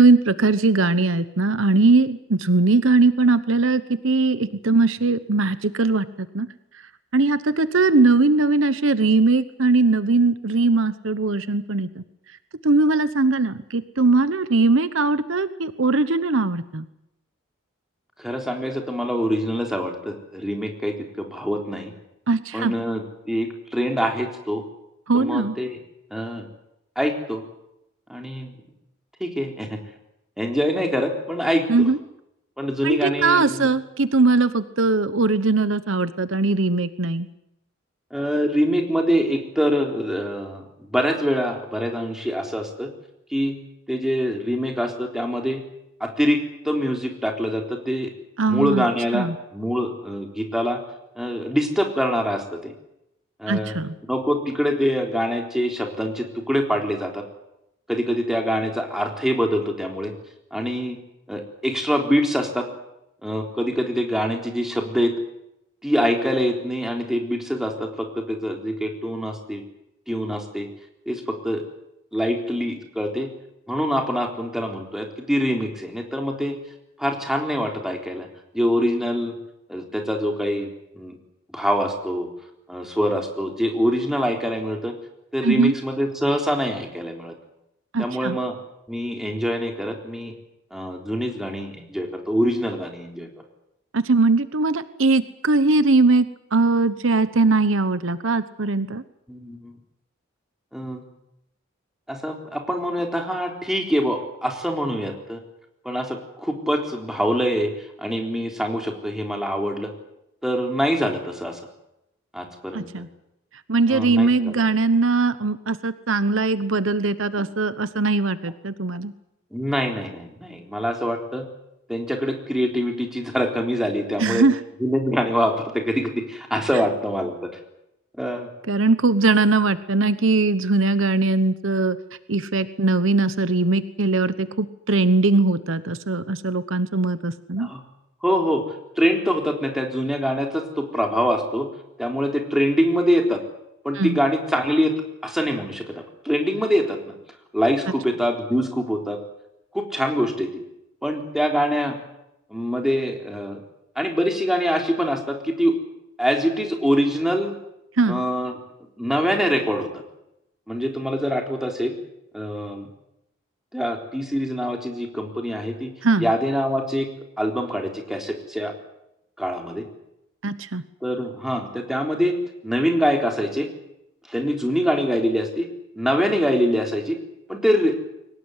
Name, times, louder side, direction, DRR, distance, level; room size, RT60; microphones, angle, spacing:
voice 1, 0.0-6.5 7.1-12.0 12.6-16.8 22.3-22.7 25.1-25.6 31.7-32.0 32.8-37.3 48.4-48.8 49.1-49.3 53.5-53.9 85.4-85.7 87.9-88.4 93.9-96.3 96.5-99.0 112.7-113.1 113.7-119.1 124.2-124.5 128.7-132.0 132.3-137.7 144.0-144.2 158.0-158.2 166.0-166.3 170.4-170.8, right 3 dB, 75° right, 14 dB, 1.1 m, -20 dB
voice 2, 18.2-21.9 22.5-24.6 25.1-25.8 26.1-26.5 27.0-27.4 28.1-28.6 29.2-29.8 30.4-31.9 32.6-33.7 38.1-40.6 40.9-42.9 43.3-43.6 43.9-45.6 46.0-48.1 48.5-50.8 51.2-52.7 53.4-53.7 54.1-57.2 57.9-60.1 60.5-61.0 61.3-62.7 63.2-65.1 65.8-69.6 70.1-70.7 71.1-71.6 72.1-73.3 73.7-76.6 77.0-78.3 78.5-79.3 79.7-80.7 81.0-81.2 81.5-82.3 82.7-85.0 85.3-87.3 88.0-88.5 88.9-90.3 90.7-93.3 99.3-99.7 100.7-101.0 102.1-105.4 105.8-107.7 108.0-109.9 110.4-111.6 112.3-113.1 113.9-114.6 119.5-121.5 121.9-124.5 124.8-127.5 128.2-128.5 137.6-137.8 138.2-138.6 139.0-141.7 142.0-143.4 143.8-147.1 147.5-149.2 149.7-150.6 151.0-152.0 152.5-153.6 154.0-155.7 156.2-157.5 158.1-158.5 159.0-160.0 160.7-162.0 162.3-162.9 163.7-165.9 166.2-167.1 167.4-168.7 169.4-169.8 171.0-172.4 172.6-173.7 174.3-175.7 176.0-177.2 177.5-178.0, equal, ahead, 2 dB, 3.8 m, -24 dB
23.0 x 19.0 x 9.8 m, 0.85 s
head